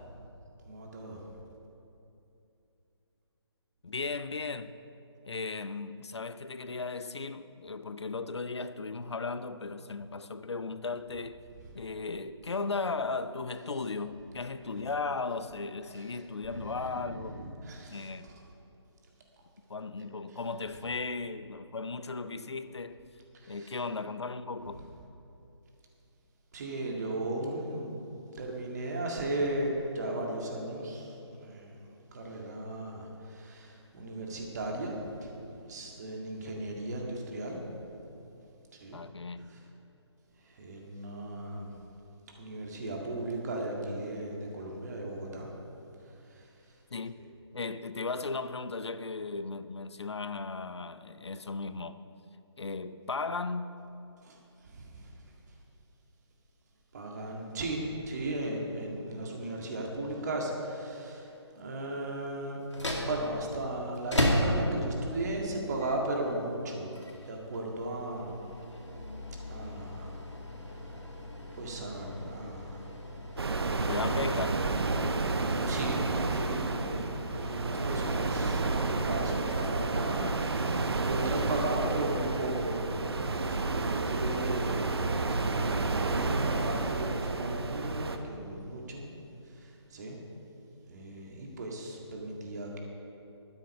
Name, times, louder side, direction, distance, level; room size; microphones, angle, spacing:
voice 1, 0.6-1.2 11.8-11.9 14.8-14.9 15.9-16.0 16.5-18.3 20.3-20.4 23.3-23.8 26.5-27.9 28.3-37.6 38.8-39.0 39.5-39.6 40.4-41.7 42.4-45.5 46.0-46.7 54.2-55.2 56.9-62.6 63.0-66.9 67.3-68.4 69.5-70.2 70.7-71.0 71.5-72.9 75.2-85.0 85.3-89.1 89.5-90.2 90.9-92.8, right 1 dB, 35° right, 1.9 m, -36 dB
voice 2, 3.8-4.8 5.2-11.4 11.7-17.5 17.9-18.3 19.7-23.1 23.5-24.9 38.9-39.6 46.9-47.2 47.5-52.0 52.6-53.7 73.9-74.6, left 4 dB, 70° left, 0.6 m, -36 dB
sound 1, 62.6-80.4, left 1 dB, 90° left, 2.1 m, -37 dB
sound 2, 73.4-88.2, right 3 dB, 60° right, 0.9 m, -30 dB
12.0 x 10.0 x 5.4 m
figure-of-eight pair, 145°, 15 cm